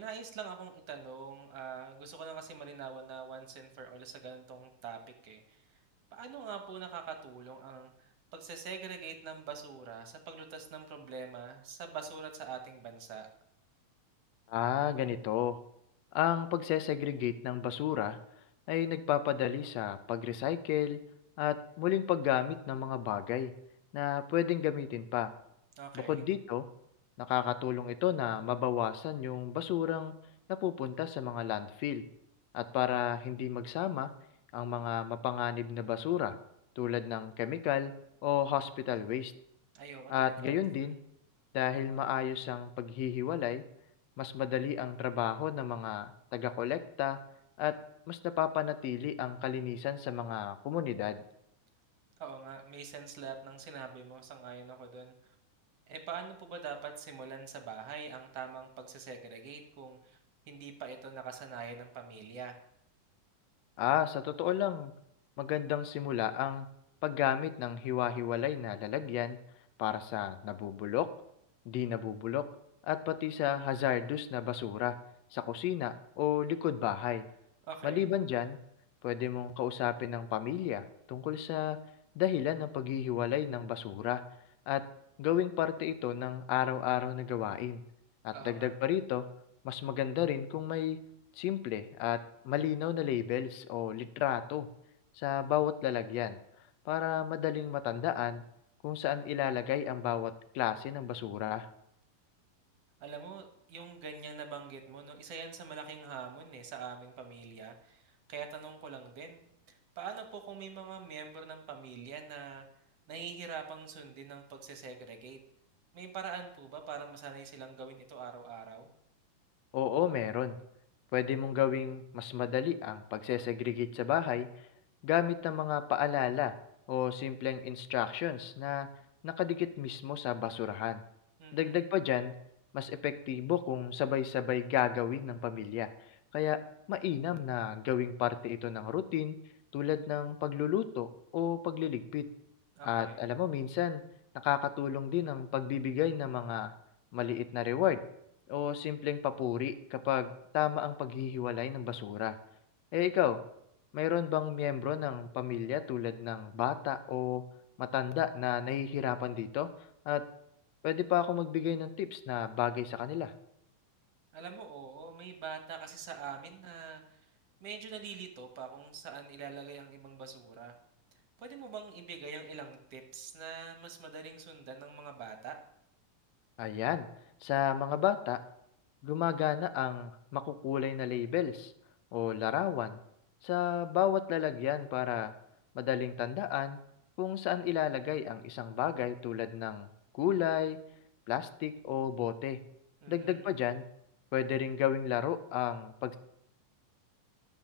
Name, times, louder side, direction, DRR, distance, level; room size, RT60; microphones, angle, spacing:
voice 1, 0.0-5.0 5.2-5.6 6.1-13.3 25.8-26.2 39.7-41.0 52.2-55.1 55.9-60.2 60.5-62.6 77.7-78.1 88.3-88.7 103.0-109.4 109.7-112.7 113.1-115.4 115.9-118.9 131.4-131.8 142.8-143.2 164.3-167.2 167.6-170.7 171.4-175.6 193.0-193.5, right 6 dB, 60° right, 6 dB, 1.9 m, -44 dB
voice 2, 14.5-15.6 16.1-18.2 18.7-21.0 21.4-23.5 23.9-25.3 25.9-26.7 27.2-30.1 30.5-32.0 32.5-34.1 34.5-36.3 36.8-37.9 38.2-39.3 40.1-41.0 41.5-43.6 44.2-47.2 47.6-47.7 48.1-51.2 63.8-64.9 65.4-66.7 67.0-69.4 69.8-71.1 71.7-72.4 72.9-74.9 75.3-77.2 77.8-78.6 79.0-81.8 82.2-84.2 84.7-84.8 85.2-87.8 88.2-89.3 89.6-91.0 91.4-92.2 92.4-94.7 95.2-96.4 96.9-98.4 98.8-101.7 119.7-120.6 121.1-124.7 125.0-126.5 126.9-128.9 129.2-131.0 131.5-132.3 132.7-135.9 136.3-136.6 136.9-139.3 139.7-141.1 141.3-142.3 142.8-144.0 144.4-146.7 147.1-148.0 148.5-152.4 152.9-153.4 153.9-157.4 157.8-159.7 160.1-160.2 160.8-163.3 176.6-177.1 177.4-178.4 179.0-181.7 182.1-183.0 183.4-185.3 185.7-186.8 187.2-189.9 190.1-190.8 191.3-192.6 193.1-193.8 194.3-196.2, left 11 dB, 75° left, 11 dB, 1.6 m, -32 dB
12.5 x 5.4 x 7.2 m, 0.77 s
omnidirectional pair, 3.7 m